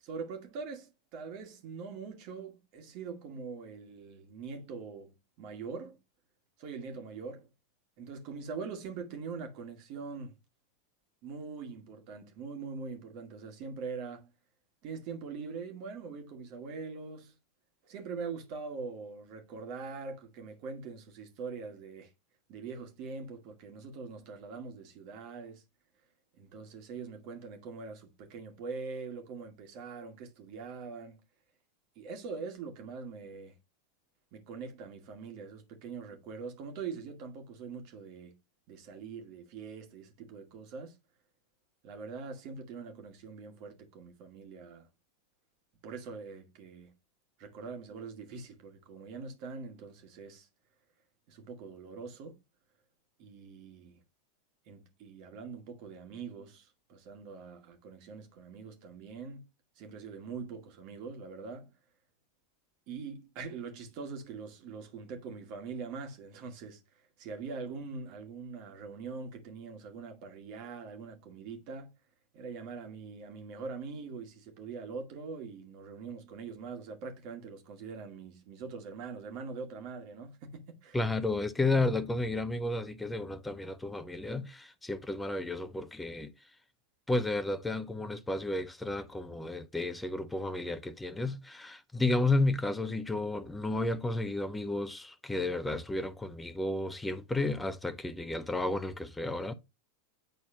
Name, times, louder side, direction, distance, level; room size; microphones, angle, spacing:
voice 1, 0.0-6.0 6.6-7.5 8.0-10.4 11.2-14.3 14.8-17.3 17.8-22.1 22.5-25.6 26.4-31.2 32.0-33.5 34.3-38.3 38.7-41.0 41.8-44.9 45.8-46.9 47.4-50.5 51.3-52.4 53.2-54.0 54.7-59.5 59.8-61.7 62.9-71.9 72.3-81.0, right 5 dB, 45° right, 2.1 m, -43 dB
voice 2, 80.9-86.3 87.1-99.5, left 2 dB, 5° left, 0.8 m, -32 dB
9.2 x 4.2 x 2.9 m
figure-of-eight pair, 90°, 0 cm